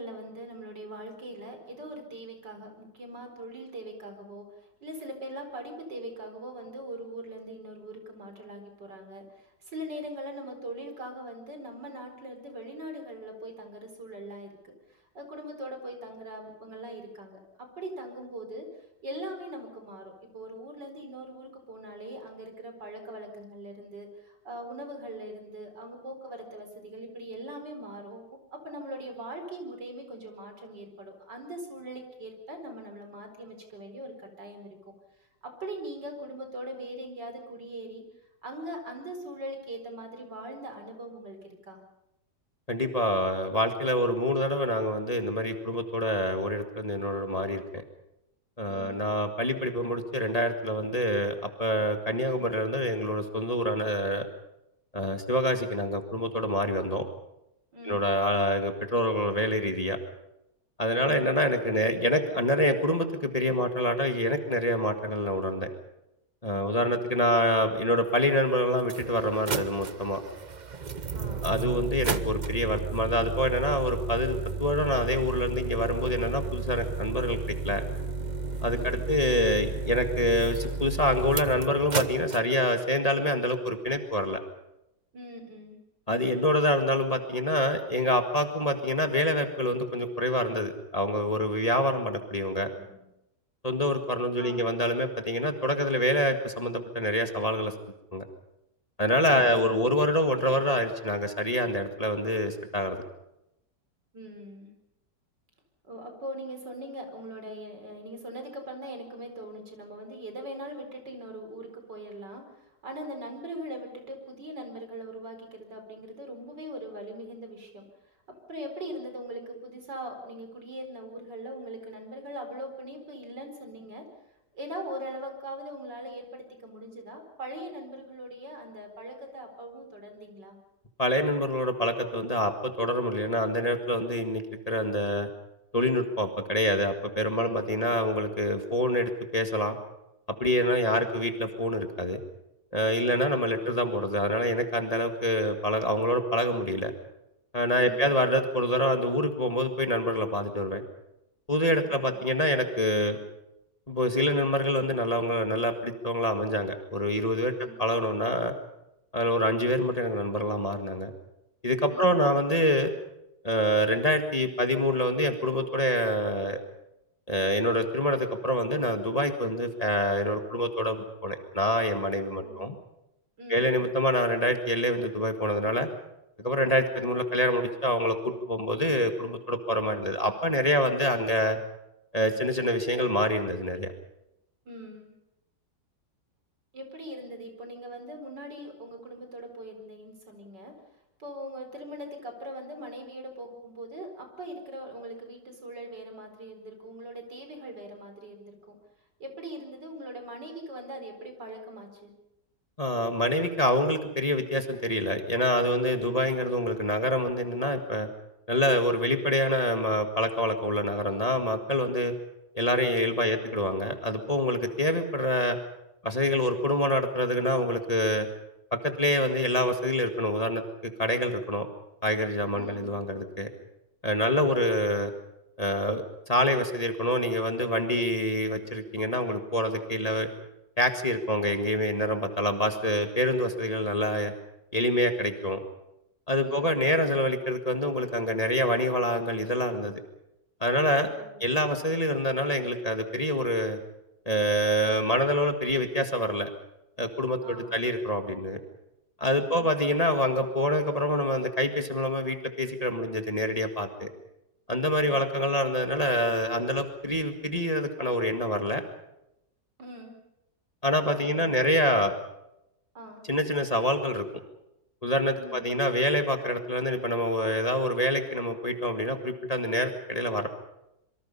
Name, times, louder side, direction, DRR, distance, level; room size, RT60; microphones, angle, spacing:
voice 1, 0.0-4.5 4.8-14.5 14.9-18.7 19.0-34.8 35.4-38.0 38.4-41.8 48.6-49.0 57.7-58.0 60.9-61.3 66.6-67.0 71.1-71.8 78.7-79.0 85.1-85.8 92.8-93.1 94.4-94.7 99.3-99.9 104.1-104.7 105.9-117.8 118.3-124.0 124.5-130.6 137.4-138.0 143.4-143.7 147.8-148.1 151.8-152.2 157.6-157.9 161.9-162.2 172.4-172.7 173.4-173.9 184.6-185.1 186.7-190.7 191.2-198.8 199.2-202.1 206.0-206.2 213.2-213.7 222.5-222.9 236.4-236.8 241.1-241.6 247.4-247.8 249.5-249.7 254.9-255.5 259.8-260.1 261.2-261.7 262.9-263.2 265.4-265.8, right 1 dB, 85° right, 5 dB, 5.1 m, -41 dB
voice 2, 42.7-47.8 48.6-54.3 54.9-57.1 57.8-60.0 60.8-65.7 66.4-70.2 71.4-77.8 78.6-84.4 86.1-92.7 93.6-97.7 98.1-98.2 99.0-103.0 131.0-135.3 135.7-139.8 140.4-142.2 142.7-146.9 147.5-150.8 151.5-153.2 153.9-158.5 159.1-161.1 161.6-162.9 163.4-166.6 167.3-172.7 173.5-175.9 176.4-181.6 182.1-183.9 202.8-208.1 208.5-212.1 212.5-215.6 216.0-218.3 218.7-221.7 222.0-223.5 224.0-225.1 225.6-226.0 226.3-230.3 230.8-234.3 234.7-235.6 236.3-240.0 240.6-241.1 241.4-243.8 244.2-246.5 247.0-248.6 249.2-254.1 254.7-258.8 260.8-262.1 263.3-264.3 265.0-270.5, left 1 dB, 20° left, 5 dB, 1.7 m, -26 dB
encender carro, 68.2-68.3 68.8-82.4, right 4 dB, 40° right, 0.7 m, -33 dB
26.5 x 24.0 x 5.6 m, 0.88 s
omnidirectional pair, 1.8 m